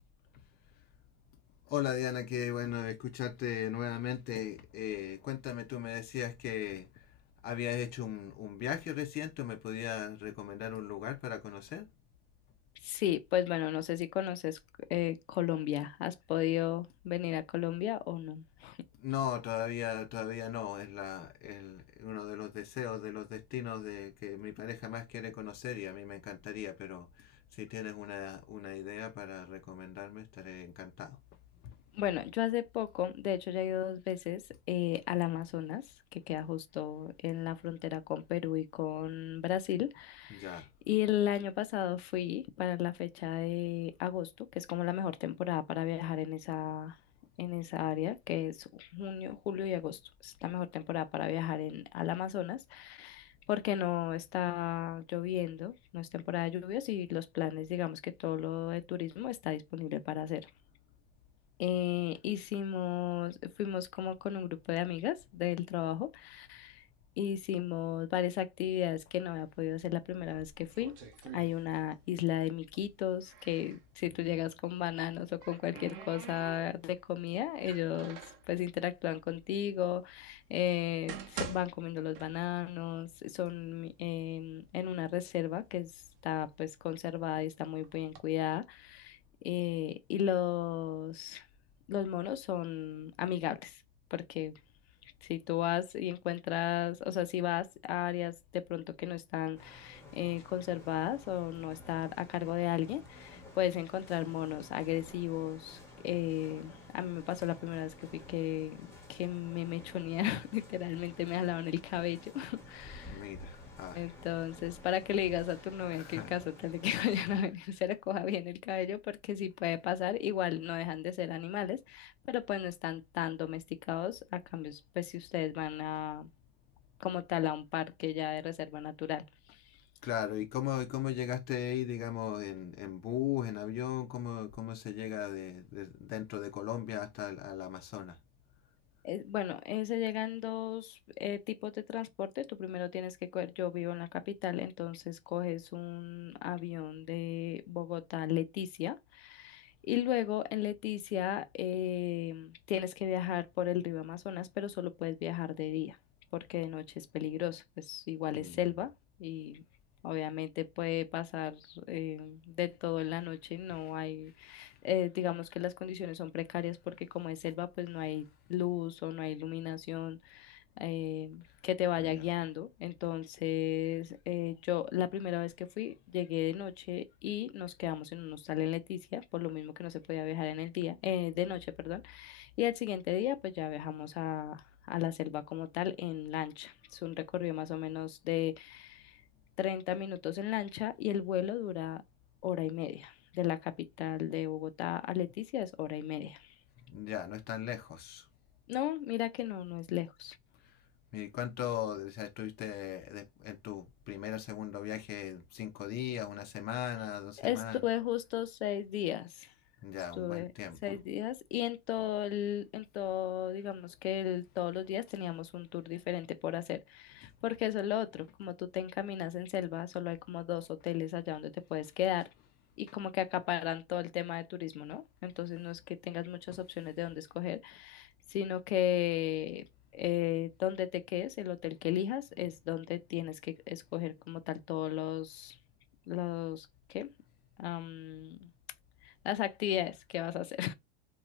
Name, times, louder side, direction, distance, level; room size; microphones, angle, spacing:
voice 1, 1.7-6.9 7.4-11.9 19.0-31.2 31.6-31.7 40.3-40.7 74.1-74.3 113.1-114.1 115.9-116.3 130.0-138.2 158.4-158.7 164.5-164.8 172.0-172.3 196.9-198.3 201.1-207.8 209.8-210.8 226.5-226.6, left 12 dB, 30° left, 0.5 m, -38 dB
voice 2, 12.8-14.6 14.9-18.8 31.9-35.8 36.1-47.0 47.4-60.5 61.6-66.8 67.2-71.0 71.3-78.2 78.5-85.9 86.2-89.2 89.4-91.5 91.9-93.8 94.1-94.6 95.2-113.3 113.9-126.3 127.0-129.2 139.0-156.0 156.3-158.9 159.2-159.6 160.0-189.2 189.6-192.0 192.4-196.4 198.7-200.4 207.4-209.5 210.2-210.5 210.8-222.3 222.8-229.6 229.9-235.6 236.1-237.1 237.6-238.5 239.0-240.7, left 13 dB, 90° left, 0.5 m, -35 dB
sound 1, 70.2-72.1 72.4-73.8 74.9-77.0 77.5-78.5 79.3-79.4 80.0-80.1 80.7-82.7 83.1-83.2 83.9-84.0 84.3-85.0 85.5-87.2 87.8-88.2, right 7 dB, 60° right, 0.8 m, -46 dB
sound 2, 99.5-117.4, left 1 dB, 10° left, 0.9 m, -52 dB
2.7 x 2.3 x 3.0 m
supercardioid pair, 135°, 31 cm